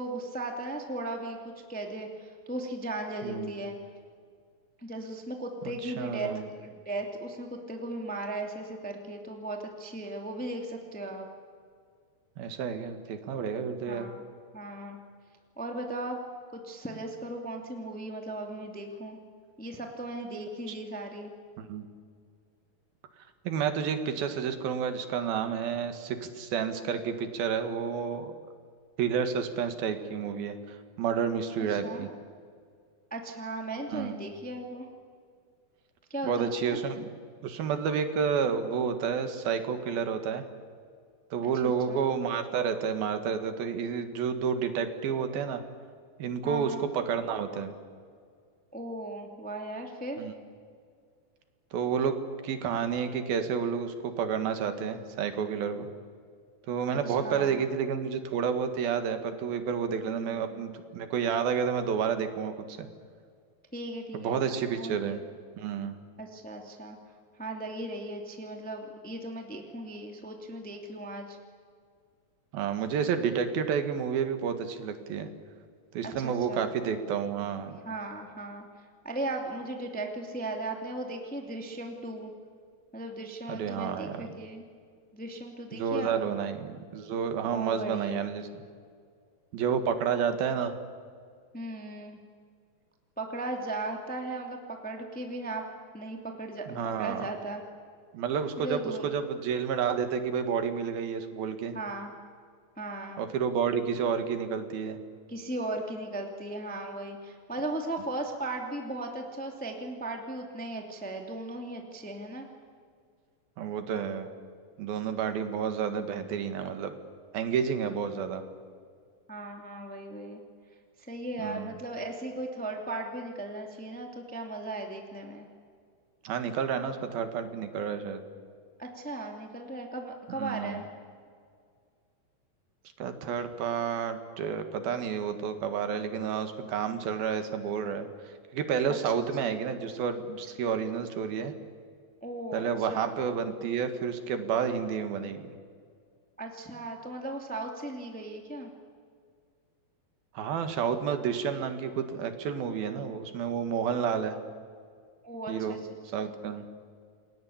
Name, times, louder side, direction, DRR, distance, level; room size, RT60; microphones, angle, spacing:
voice 1, 0.0-1.4 1.7-3.7 4.8-6.3 6.6-11.3 13.9-14.2 14.5-15.0 15.6-16.2 16.5-19.2 19.6-21.3 31.7-32.1 33.1-34.9 36.1-36.8 41.4-42.1 46.4-46.9 48.7-50.2 57.1-57.6 60.0-60.6 63.7-64.4 64.8-65.2 66.2-67.0 67.4-71.4 76.0-76.7 77.8-82.3 82.9-84.6 85.1-86.3 87.5-88.3 91.5-92.2 93.2-95.6 95.9-97.6 98.6-99.2 101.7-102.1 102.8-103.2 105.3-112.5 117.9-118.0 119.3-120.4 121.1-125.5 128.8-130.9 138.9-139.2 142.2-143.2 146.4-148.7 153.9-154.0 155.2-156.3, right 2 dB, 5° left, 2 dB, 1.7 m, -37 dB
voice 2, 5.7-6.5 12.4-14.1 21.6-21.9 23.5-28.3 29.0-32.1 33.9-34.2 36.2-37.1 37.4-40.4 41.3-45.6 46.2-47.7 50.2-50.3 51.7-52.2 52.4-55.9 56.7-62.9 64.1-65.2 65.6-66.0 72.5-75.3 75.9-77.8 83.5-84.3 85.7-88.6 89.5-90.7 96.7-97.3 98.1-101.8 103.2-105.0 113.6-114.3 114.8-116.9 117.3-118.4 121.4-121.7 126.3-128.3 130.4-130.8 133.0-141.5 142.5-145.5 150.4-154.4 155.5-155.8 156.1-156.7, right 7 dB, 75° right, 8 dB, 3.6 m, -30 dB
29.0 x 21.0 x 8.7 m, 2.1 s
omnidirectional pair, 4.4 m